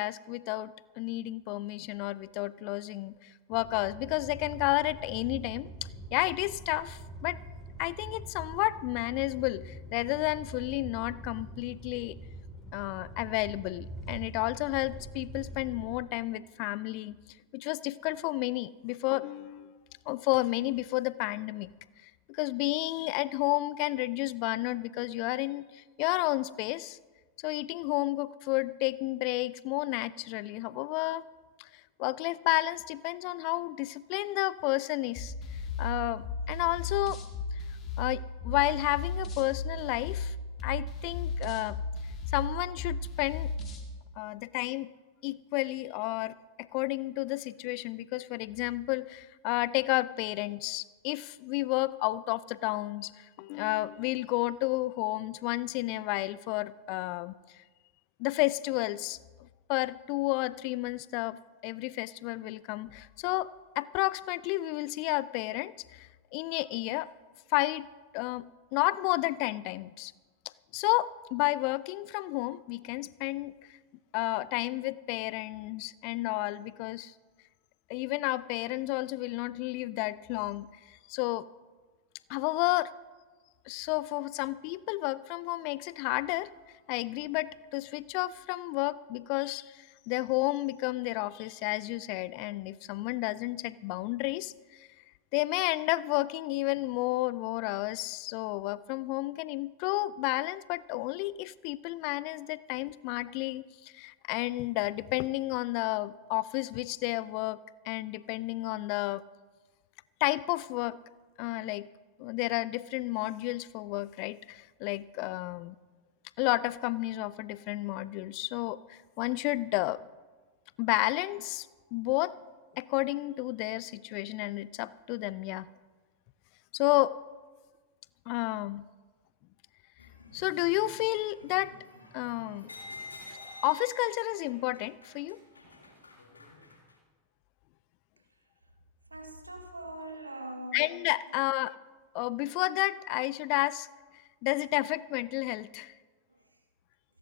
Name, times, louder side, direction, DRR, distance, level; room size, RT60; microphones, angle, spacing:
voice 1, 0.0-5.7 6.1-7.4 7.8-12.2 12.7-17.2 17.5-21.7 22.0-27.0 27.4-31.2 31.6-31.7 32.0-37.2 37.5-37.6 38.0-40.3 40.6-41.8 42.3-43.5 44.2-44.9 45.2-57.3 58.2-63.5 63.8-67.1 67.5-67.9 68.1-70.1 70.7-73.5 74.1-77.1 77.9-81.5 82.3-82.9 83.7-86.5 86.9-94.9 95.3-107.6 107.8-109.2 110.2-111.0 111.4-111.9 112.2-115.7 116.4-120.0 120.8-122.3 122.7-125.7 126.7-127.2 128.3-128.8 130.3-131.7 132.1-132.7 133.6-135.4 140.7-141.8 142.1-143.9 144.4-145.9, left 19 dB, 45° left, 19 dB, 0.4 m, -31 dB
sound 1, 3.5-16.0, right 1 dB, ahead, 2.6 m, -44 dB
sound 2, 35.1-43.9, left 3 dB, 30° left, 2.2 m, -35 dB
sound 3, 130.0-136.9, left 3 dB, 75° left, 2.8 m, -49 dB
voice 2, 139.1-141.0 141.3-141.4 146.3-146.5, right 1 dB, 80° right, 4 dB, 1.9 m, -42 dB
29.5 x 11.0 x 2.7 m, 1.3 s
figure-of-eight pair, 90°, 0 cm